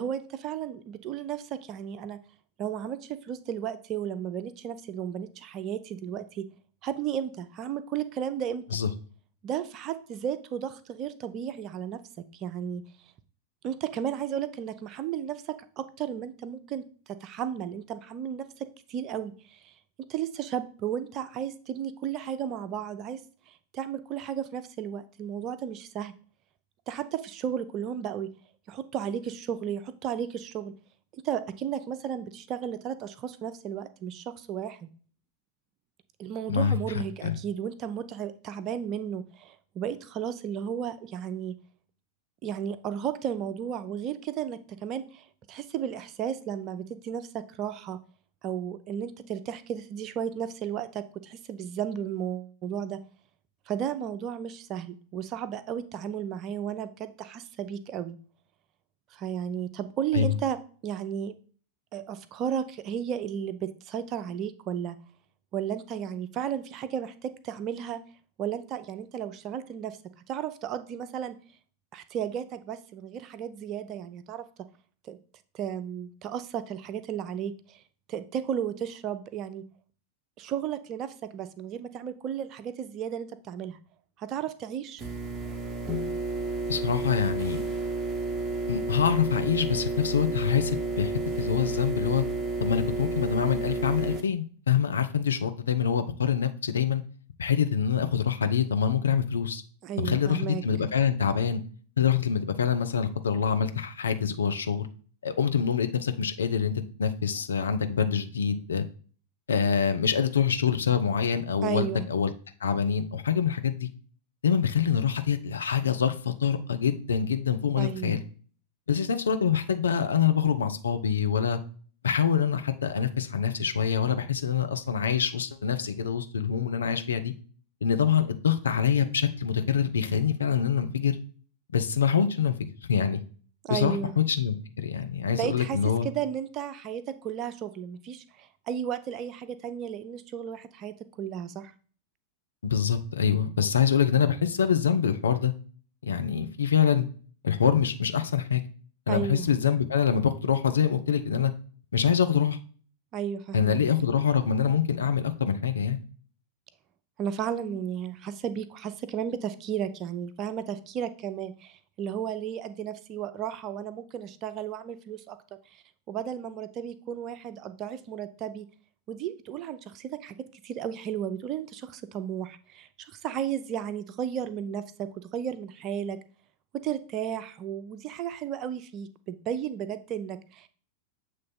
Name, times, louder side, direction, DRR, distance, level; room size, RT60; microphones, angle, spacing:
voice 1, 0.0-2.2 2.6-6.5 6.8-8.8 9.4-12.0 12.3-12.9 13.6-19.7 20.1-26.1 26.9-28.3 28.7-30.7 31.2-34.9 36.2-41.6 42.4-48.0 48.4-53.0 53.7-58.2 59.1-60.6 60.8-61.3 61.9-65.0 65.5-68.0 68.4-70.0 70.3-71.4 71.9-74.5 75.1-75.2 75.5-77.8 78.1-79.7 80.4-83.8 84.2-85.0 99.8-100.6 111.6-112.1 117.8-118.2 133.6-134.1 135.4-135.8 136.0-141.7 149.1-149.5 153.1-153.8 157.2-165.4 165.7-168.7 169.1-176.2 176.7-180.7, right 9 dB, 35° right, 12 dB, 0.5 m, -34 dB
voice 2, 36.5-37.4 60.1-60.3 86.7-87.6 88.7-92.2 92.6-97.0 97.4-99.6 100.0-101.6 102.0-104.9 105.2-106.7 107.0-108.8 109.5-112.3 112.6-113.9 114.4-118.2 118.9-121.6 122.0-127.3 127.8-131.2 131.7-133.2 133.7-136.1 142.6-145.5 146.0-147.1 147.4-148.6 149.1-151.5 151.9-152.6 153.5-156.0, left 7 dB, 70° left, 8 dB, 0.5 m, -25 dB
sound 1, 85.0-94.2, right 3 dB, 20° right, 0.9 m, -31 dB
7.5 x 3.2 x 4.1 m, 0.42 s
figure-of-eight pair, 90°, 0 cm